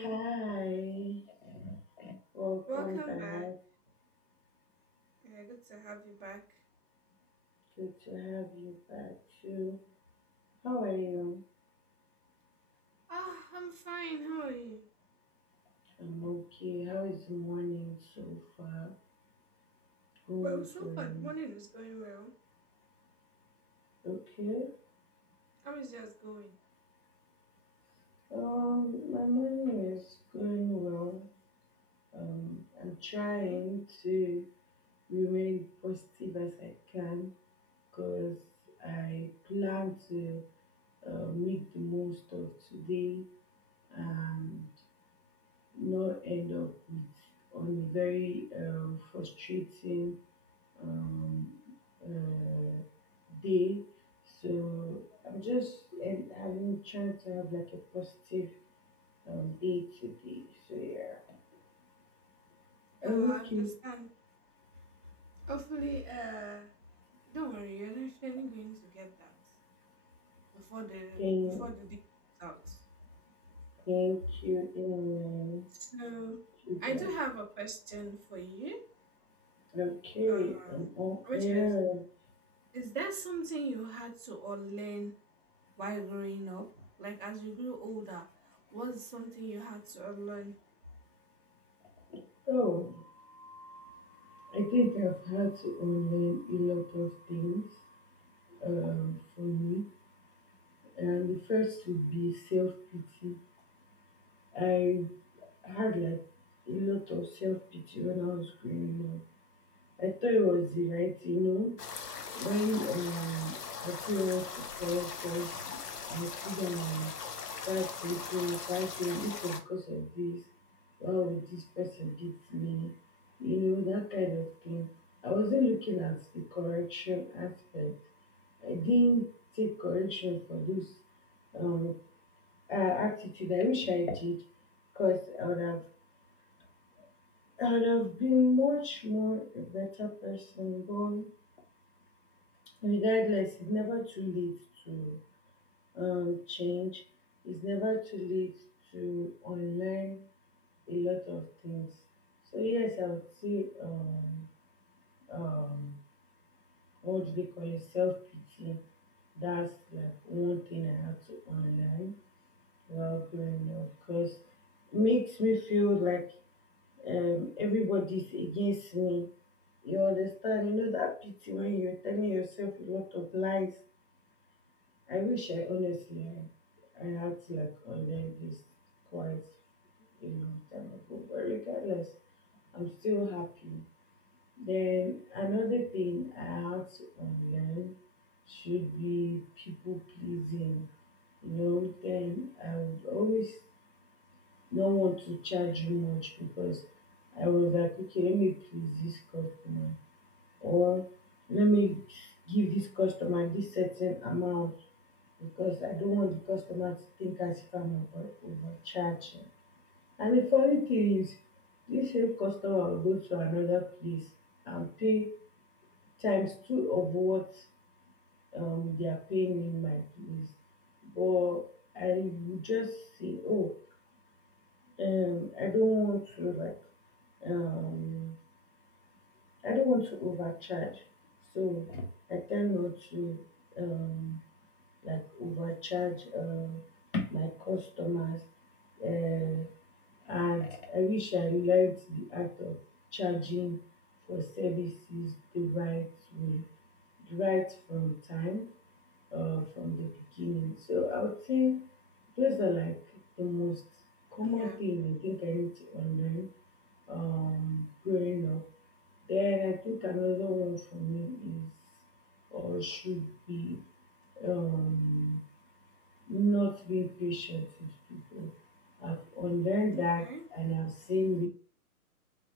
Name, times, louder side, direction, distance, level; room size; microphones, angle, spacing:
voice 1, 0.0-3.5 7.8-9.1 9.4-9.8 10.6-11.4 16.0-18.9 20.3-21.3 24.0-24.7 28.3-31.3 32.1-34.4 35.1-37.3 37.9-38.4 38.8-40.4 41.0-43.2 43.9-44.7 45.7-47.1 47.5-50.1 50.8-51.6 52.0-52.8 53.3-53.9 54.4-57.7 57.9-58.5 59.2-60.4 60.7-61.2 63.0-63.7 71.2-71.7 73.9-75.7 76.7-77.1 79.7-82.0 92.1-93.0 93.4-98.0 98.6-99.8 100.9-103.4 104.5-105.1 105.6-106.2 106.7-109.2 110.0-111.8 112.4-115.8 116.1-117.1 117.7-120.4 121.0-122.9 123.4-124.9 125.2-127.9 128.6-130.9 131.5-131.9 132.7-134.4 135.0-135.8 137.6-141.3 142.8-144.5 144.9-145.2 145.9-147.0 147.4-148.6 148.9-150.3 150.9-151.9 152.5-154.5 155.3-156.0 157.0-158.8 159.4-162.1 162.9-164.4 164.9-166.2 167.0-169.3 169.8-173.7 175.1-176.5 177.0-178.6 179.1-179.4 180.2-182.1 182.7-183.8 184.6-186.9 187.2-187.9 188.5-190.9 191.4-193.6 194.7-196.8 197.3-200.0 200.6-201.1 201.5-204.7 205.4-209.5 210.2-211.4 211.9-214.2 214.7-215.3 216.2-217.6 218.5-220.5 221.0-221.7 221.9-223.7 225.0-226.7 227.4-228.4 229.6-231.0 231.5-233.4 233.7-234.4 235.0-236.8 237.1-238.4 239.0-239.7 240.3-242.8 243.1-243.8 244.3-246.6 247.3-248.7 249.3-251.9 252.4-253.0 253.4-253.8 254.3-256.5 257.1-258.6 259.3-261.7 262.5-263.8 264.4-265.4 266.3-268.5 269.0-271.5, left 2 dB, 35° left, 0.5 m, -32 dB
voice 2, 2.7-3.5 5.2-6.4 13.1-14.8 20.4-22.3 25.6-26.5 33.3-33.7 63.0-64.1 65.4-66.7 67.3-69.3 70.5-72.0 72.4-72.8 75.9-76.4 76.8-78.8 80.3-80.8 81.2-81.7 82.7-85.1 85.8-88.2 88.7-90.6 254.4-254.8 269.9-270.4, right 3 dB, 35° right, 0.4 m, -41 dB
sound 1, 111.8-119.6, left 6 dB, 85° left, 0.6 m, -40 dB
2.7 x 2.0 x 2.7 m
figure-of-eight pair, 140°, 46 cm